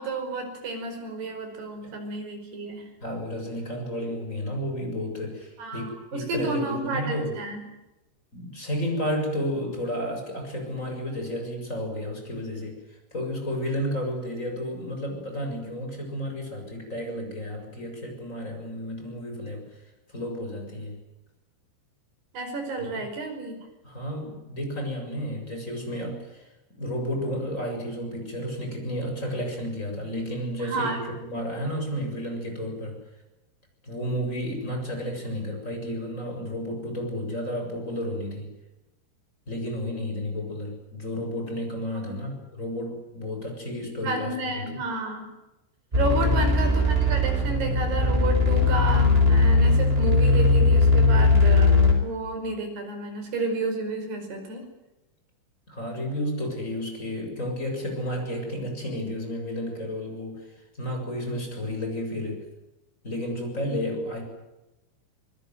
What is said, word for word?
तो बहुत famous movie है वो तो सबने ही देखी है। हाँ वो रजनीकांत वाली मूवी है ना, वो भी बहुत एक हाँ इस उसके तरह की दोनों मूवी है पार्ट अच्छे तो। हैं। सेकंड पार्ट तो थोड़ा अक्षय कुमार की वजह से अजीब सा हो गया उसकी वजह से, क्योंकि उसको विलन का रोल दे दिया, तो मतलब पता नहीं क्यों अक्षय कुमार के साथ एक टैग लग गया अब कि अक्षय कुमार है मूवी में, तो मूवी फ्लैप फ्लॉप हो जाती है। ऐसा चल रहा है क्या अभी? हाँ देखा नहीं आपने, जैसे उसमें रोबोट आई थी जो पिक्चर, उसने कितनी अच्छा कलेक्शन किया था, लेकिन जैसे ही हाँ। अक्षय कुमार आया ना उसमें विलन के तौर पर, तो वो मूवी इतना अच्छा कलेक्शन नहीं कर पाई थी, वरना रोबोट को तो बहुत ज़्यादा पॉपुलर होनी थी, लेकिन हुई नहीं इतनी पॉपुलर जो रोबोट ने कमाया था ना। रोबोट बहुत अच्छी स्टोरी वन पास कर रही में थी। हाँ। रोबोट वन का तो मैंने कलेक्शन देखा था, रोबोट टू का मैंने सिर्फ मूवी देखी थी, उसके बाद अ, वो नहीं देखा था मैंने, उसके रिव्यूज रिव्यूज कैसे थे? हाँ रिव्यूज तो थे उसके, क्योंकि अक्षय कुमार की एक्टिंग अच्छी नहीं थी उसमें विलन का रोल, वो ना कोई इसमें स्टोरी लगे फिर, लेकिन जो पहले आई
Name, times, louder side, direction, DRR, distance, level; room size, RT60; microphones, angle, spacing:
voice 1, 0.0-2.9 5.6-7.6 22.3-23.5 30.6-31.0 42.0-42.2 44.0-45.3 46.0-54.6, right 3 dB, 60° right, 5 dB, 7.0 m, -31 dB
voice 2, 3.0-7.3 8.3-12.8 13.1-19.6 20.1-21.0 22.8-22.9 23.8-26.5 26.8-33.0 33.8-38.5 39.5-44.3 44.7-44.8 46.1-46.7 55.7-62.5 63.0-64.2, equal, 15° left, 3 dB, 7.2 m, -32 dB
sound 1, 45.9-51.9, left 3 dB, 15° right, 4.5 m, -19 dB
25.5 x 21.0 x 9.4 m, 1.0 s
omnidirectional pair, 5.2 m